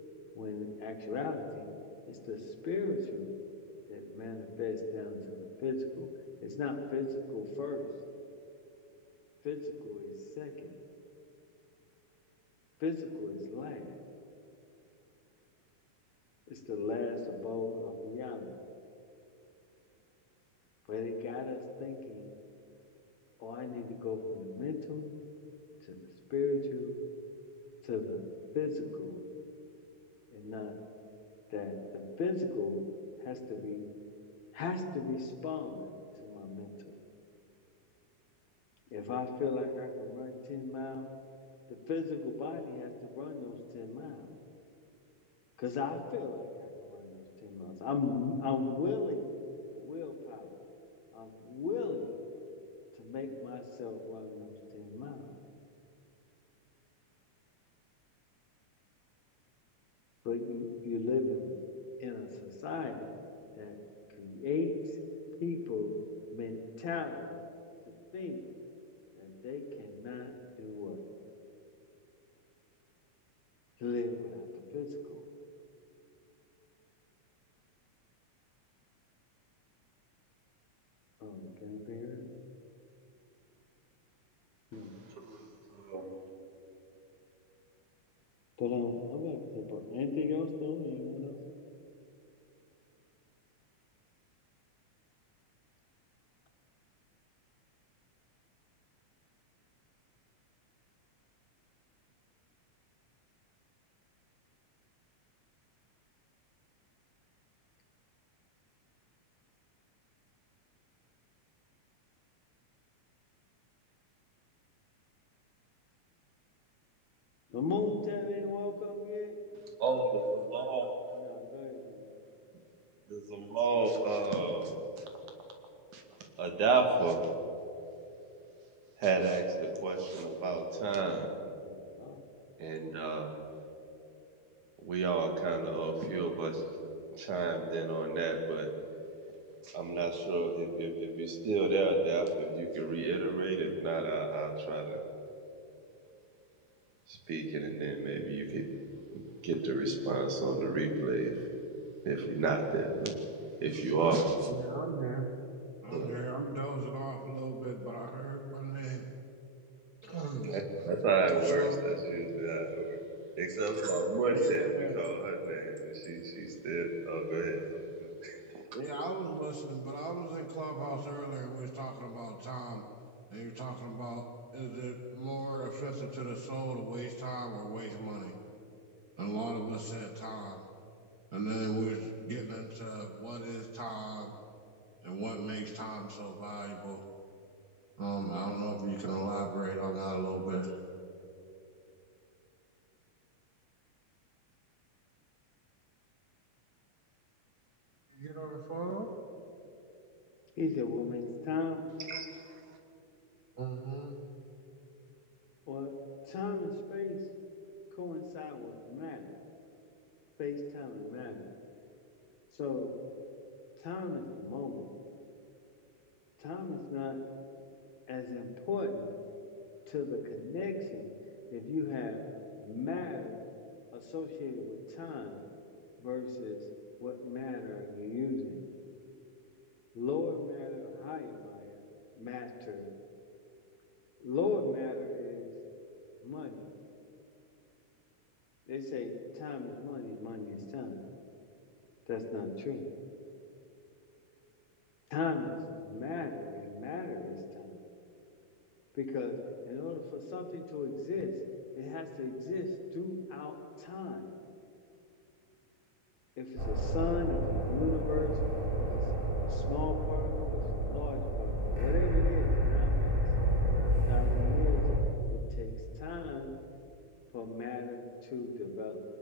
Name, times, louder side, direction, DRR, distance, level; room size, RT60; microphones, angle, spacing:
voice 1, 0.3-1.7 2.1-3.3 3.9-6.1 6.4-7.9 9.4-10.7 12.8-14.0 16.5-18.6 20.9-22.3 23.4-25.2 25.8-27.0 27.8-28.2 28.5-29.2 30.3-30.7 31.5-32.8 33.2-33.8 34.5-35.9 36.2-36.9 38.9-41.2 41.7-44.3 45.6-49.3 49.7-50.6 51.1-52.2 53.0-55.3 60.2-61.6 62.0-63.1 63.6-63.8 64.2-65.0 65.4-66.0 66.3-67.4 67.9-68.4 69.2-71.0 73.8-75.2 81.2-82.3 84.7-84.9 88.6-91.4 117.5-119.4 121.1-122.2 131.6-132.2 200.6-201.8 205.7-206.0 206.2-207.2 208.0-209.3 210.4-211.4 212.5-212.9 213.8-214.9 216.4-217.2 218.1-219.2 219.9-221.1 221.5-222.2 222.6-223.4 223.9-225.4 226.0-226.6 227.0-228.6 229.9-231.8 232.2-232.9 234.2-235.5 236.2-236.7 238.7-241.0 242.1-242.8 245.1-247.8 248.9-249.4 249.7-251.3 251.8-254.3 256.4-258.4 258.8-263.2 263.7-264.9 265.3-266.5 267.3-269.0, left 4 dB, 65° left, 5 dB, 2.9 m, -37 dB
voice 2, 85.7-86.1 119.8-120.9 123.1-124.7 125.9-126.0 126.4-127.2 129.0-129.4 129.8-131.3 132.6-133.3 134.8-136.6 137.1-138.7 139.6-145.0 147.1-148.6 149.1-151.3 152.1-153.1 153.6-154.5 155.9-156.1 160.4-163.0 163.4-168.6 202.1-202.4, right 3 dB, 75° right, 4 dB, 3.6 m, -32 dB
voice 3, 154.5-155.3 155.8-159.1 160.0-160.6 161.4-161.8 164.2-165.0 168.7-172.8 173.3-174.3 174.5-178.3 179.2-180.6 181.3-184.3 185.0-187.0 188.0-190.8 198.1-199.1 203.6-204.1, right 2 dB, 45° right, 2 dB, 1.4 m, -37 dB
sound 1, 256.6-265.0, equal, 15° right, 5.3 m, -29 dB
23.5 x 20.0 x 7.2 m, 2.7 s
omnidirectional pair, 3.5 m